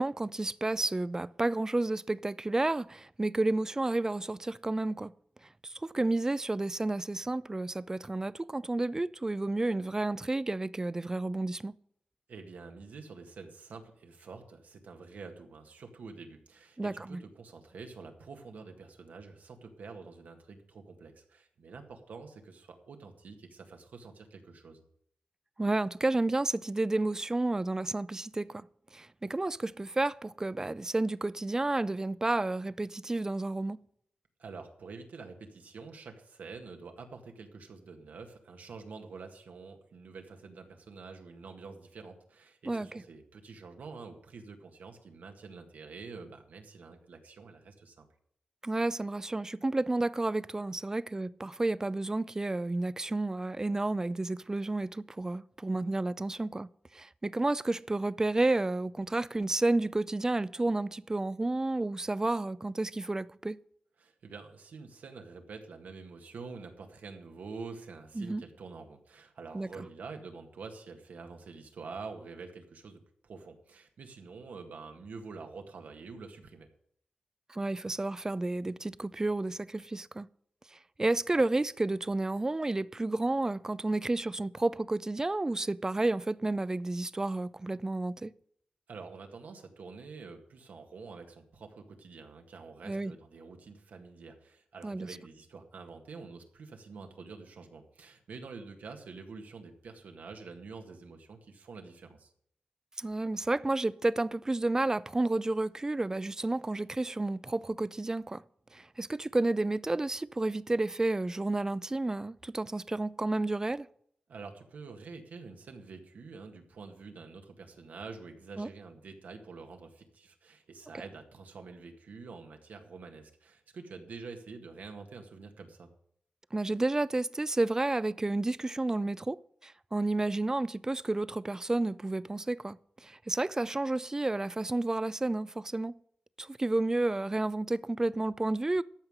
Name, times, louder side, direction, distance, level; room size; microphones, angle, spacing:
voice 1, 0.0-5.1 5.6-11.7 16.8-17.2 25.6-28.7 28.9-33.8 42.6-43.0 48.6-63.6 68.2-68.4 69.5-69.8 77.5-80.3 80.7-88.3 92.8-93.1 94.8-95.2 103.0-108.4 108.7-113.9 118.6-118.7 126.5-135.9 136.4-138.8, right 2 dB, 20° right, 0.4 m, -31 dB
voice 2, 12.3-24.8 34.4-48.1 64.0-76.7 88.9-102.3 114.3-125.9, right 4 dB, 85° right, 1.9 m, -47 dB
14.0 x 5.7 x 8.0 m
wide cardioid pair, 85°, 3 cm